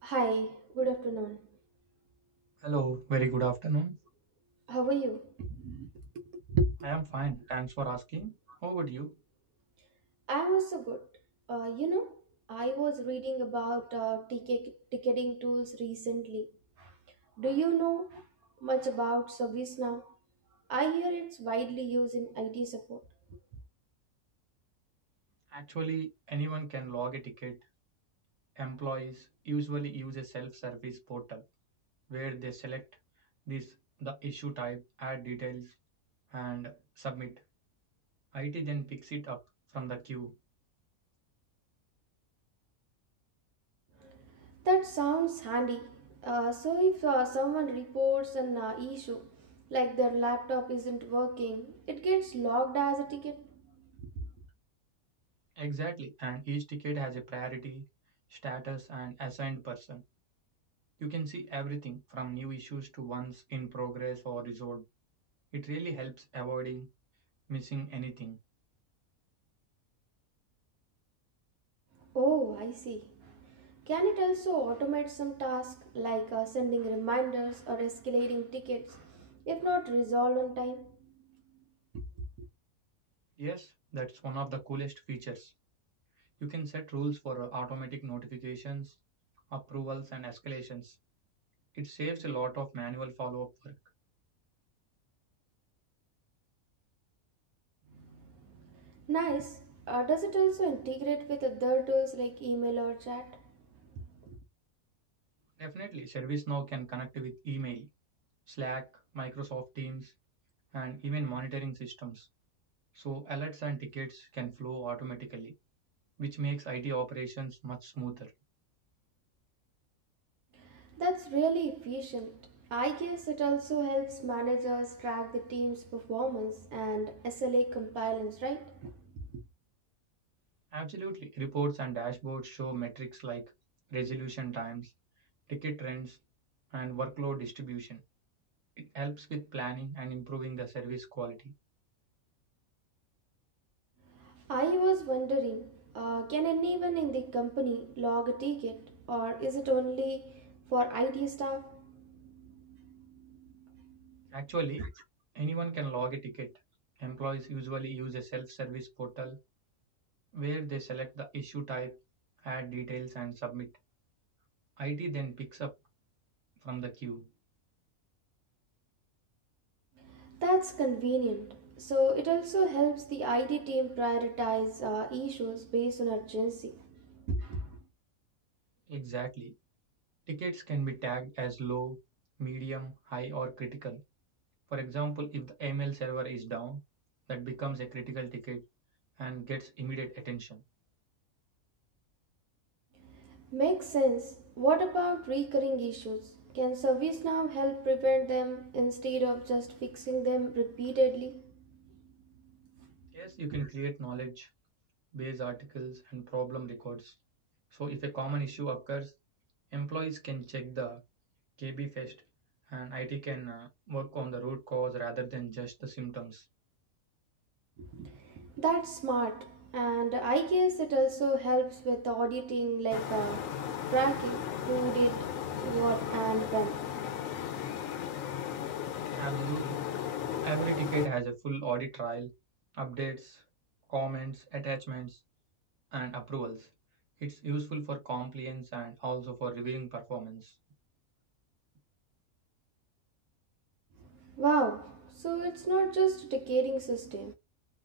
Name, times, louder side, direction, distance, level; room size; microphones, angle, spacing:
voice 1, 0.0-1.4 4.7-5.9 6.5-6.7 10.3-11.0 11.5-12.2 12.5-16.5 16.8-16.9 17.4-18.2 18.6-20.1 20.7-23.0 44.0-44.1 44.6-49.3 49.7-53.5 72.1-73.3 73.9-80.9 99.1-103.4 120.7-122.4 122.7-128.9 144.2-154.2 170.0-177.7 193.3-201.5 217.9-227.4 244.4-247.3, right 3 dB, 85° right, 1.1 m, -31 dB
voice 2, 2.6-4.0 6.8-8.4 8.6-9.2 25.5-27.6 28.6-31.4 32.1-32.8 33.5-33.7 34.0-35.7 36.3-37.4 38.3-39.4 39.7-40.3 55.6-57.8 58.3-60.0 61.0-64.8 65.5-66.9 67.5-68.4 83.4-85.5 86.4-88.9 89.5-90.9 91.7-93.7 105.6-107.9 108.5-110.1 110.7-112.3 112.9-115.5 116.2-118.3 130.7-133.4 133.9-134.9 135.5-136.2 136.7-138.0 138.8-141.5 154.3-154.9 155.3-156.5 157.0-159.4 160.3-162.0 162.4-163.7 164.8-165.7 166.6-167.3 178.9-179.5 180.3-182.0 182.4-184.0 184.7-186.8 187.3-188.6 189.2-190.6 203.1-204.5 205.1-207.1 207.7-209.1 209.7-211.0 211.6-212.2 212.7-216.4 229.2-229.8 230.4-232.3 232.7-233.4 233.9-235.2 235.9-236.7 237.2-240.5, right 5 dB, 55° right, 1.5 m, -36 dB
sound 1, 222.9-231.1, left 9 dB, 75° left, 0.9 m, -36 dB
3.0 x 2.3 x 2.4 m
omnidirectional pair, 1.5 m